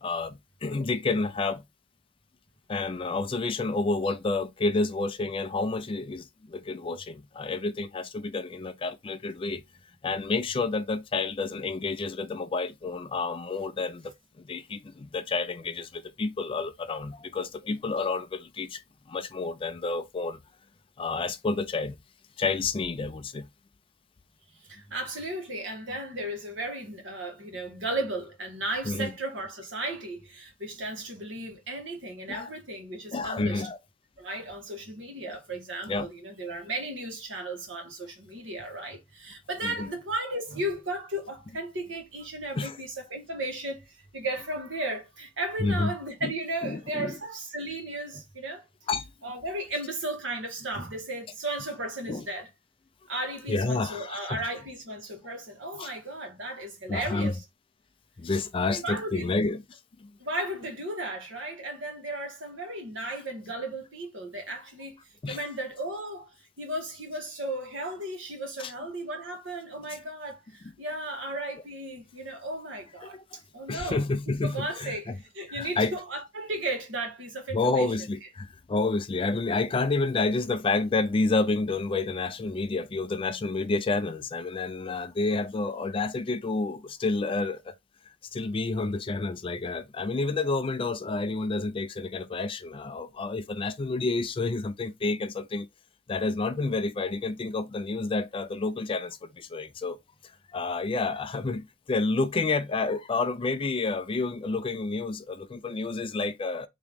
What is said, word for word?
uh, they can have an observation over what the kid is watching and how much is the kid watching. Uh, everything has to be done in a calculated way, and make sure that the child doesn't engages with the mobile phone uh, more than the the, he, the child engages with the people al- around, because the people around will teach much more than the phone, uh, as per the child child's need, I would say. Absolutely. And then there is a very, uh, you know, gullible and naive Hmm. sector of our society which tends to believe anything and everything which is published, Hmm. right, on social media. For Yeah. example, you know, there are many news channels on social media, right? But then Hmm. the point is you've got to authenticate each and every piece of information you get from there. Every now Hmm. and then, you know, there are such silly news, you know, uh, very imbecile kind of stuff. They say so and so person is dead. R E P Yeah. so uh, R I P so person. Oh my God, that is Uh-huh. hilarious. This I mean, as the why would thing, they, like. why would they do that, right? And then there are some very naive and gullible people. They actually comment that, oh, he was he was so healthy, she was so healthy. What happened? Oh my God, yeah, R I P. You know, oh my God, oh no. For God's sake, you need to I authenticate that piece of information. Obviously, obviously. I mean, I can't even digest the fact that these are being done by the national media, few of the national media channels. I mean, and uh, they have the audacity to still, uh, still be on the channels. Like, uh, I mean, even the government or uh, anyone doesn't take any kind of action. Uh, uh, if a national media is showing something fake and something that has not been verified, you can think of the news that uh, the local channels would be showing. So, uh, yeah, I mean, they're looking at, uh, or maybe uh, viewing, looking news, uh, looking for news is like. Uh,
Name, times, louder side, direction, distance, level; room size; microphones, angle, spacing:
voice 1, 0.0-1.6 2.7-9.6 10.0-18.8 19.1-20.4 21.0-22.0 22.4-23.5 28.9-29.1 32.3-32.5 33.1-33.8 35.3-35.4 35.9-36.1 39.6-39.9 42.6-42.8 45.6-45.9 46.2-46.3 46.6-47.1 48.9-49.1 52.1-52.2 53.5-54.4 55.8-55.9 56.9-57.3 58.2-60.1 65.2-65.4 68.6-68.7 73.0-73.4 73.7-75.1 75.5-75.9 77.5-87.7 88.3-95.7 96.1-100.0 100.5-106.7, left 3 dB, 25° left, 0.3 m, -29 dB
voice 2, 24.5-33.7 34.2-48.7 49.2-52.5 53.1-57.4 58.6-59.3 60.2-65.0 65.3-78.0, right 1 dB, 65° right, 1.4 m, -35 dB
3.7 x 2.9 x 3.5 m
head